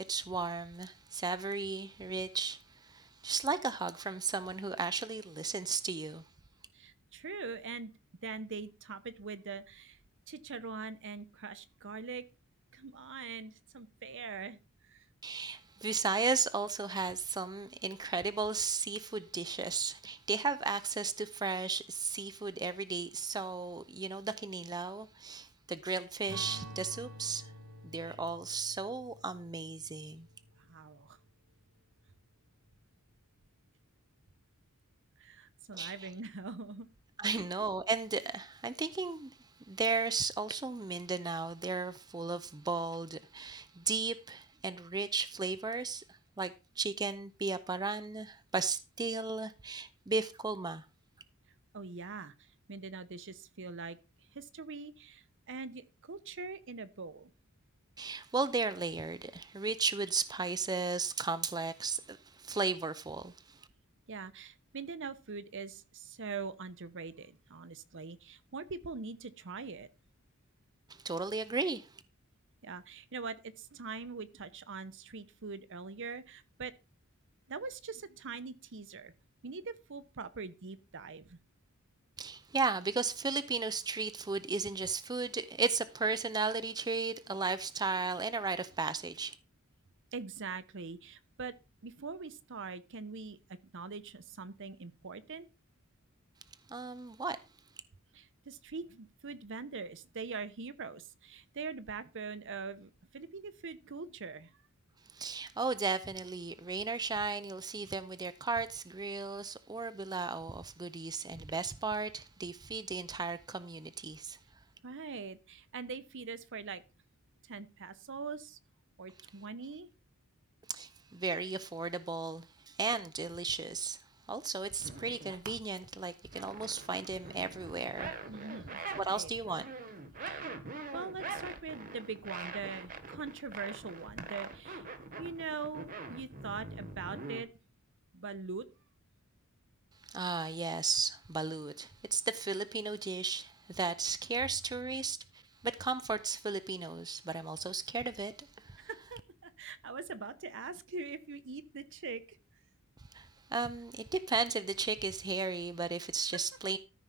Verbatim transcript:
It's warm, savory, rich, just like a hug from someone who actually listens to you. True, and then they top it with the chicharron and crushed garlic. Come on, it's unfair. Visayas also has some incredible seafood dishes. They have access to fresh seafood every day. So, you know, the kinilaw, the grilled fish, the soups, they're all so amazing. Wow, saliving now. I know. And uh, I'm thinking there's also Mindanao. They're full of bold, deep, and rich flavors like chicken piaparan, pastil, beef kulma. Oh yeah, Mindanao dishes feel like history and culture in a bowl. Well, they're layered, rich with spices, complex, flavorful. Yeah, Mindanao food is so underrated, honestly. More people need to try it. Totally agree. Yeah, you know what? It's time we touch on street food earlier, but that was just a tiny teaser. We need a full, proper deep dive. Yeah, because Filipino street food isn't just food, it's a personality trait, a lifestyle, and a rite of passage. Exactly. But before we start, can we acknowledge something important? Um, what? The street food vendors, they are heroes. They are the backbone of Filipino food culture. Oh, definitely. Rain or shine, you'll see them with their carts, grills, or bilao of goodies. And the best part, they feed the entire communities. Right. And they feed us for like ten pesos or twenty. Very affordable and delicious. Also, it's pretty convenient, like you can almost find them everywhere. Mm, What else do right. you want? Well, let's start with the big one, the controversial one. The, you know, you thought about it, balut. Ah, yes, balut. It's the Filipino dish that scares tourists but comforts Filipinos, but I'm also scared of it. I was about to ask you if you eat the chick. Um, it depends if the chick is hairy, but if it's just plain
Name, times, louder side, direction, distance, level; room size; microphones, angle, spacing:
voice 1, 0.0-2.6 2.9-6.2 15.2-27.4 27.8-30.3 35.7-35.9 37.2-39.3 39.7-46.0 46.4-50.8 58.0-63.6 71.0-71.9 82.2-89.3 96.7-97.4 105.1-114.4 120.7-124.0 124.3-128.2 129.0-129.6 140.1-145.2 145.6-148.3 148.6-148.9 153.1-156.8, right 4 dB, 20° right, 0.5 m, -35 dB
voice 2, 6.7-7.9 8.2-10.0 10.3-12.2 12.7-15.0 30.6-31.2 35.2-36.9 37.3-37.5 51.7-54.0 54.3-57.3 64.1-69.9 72.6-76.7 77.5-79.1 79.4-81.4 90.1-91.5 91.8-95.4 98.1-104.5 114.8-116.8 117.5-118.6 119.0-119.9 128.3-129.3 130.2-130.4 130.9-134.9 135.2-137.5 138.1-138.7 148.8-152.4, right 4 dB, 60° right, 0.8 m, -43 dB
Strum, 26.3-30.9, right 1 dB, 85° right, 2.1 m, -49 dB
sound 1, 124.8-125.5 125.8-129.1 129.3-137.4, right 4 dB, 40° right, 1.3 m, -44 dB
13.5 x 4.7 x 5.8 m
head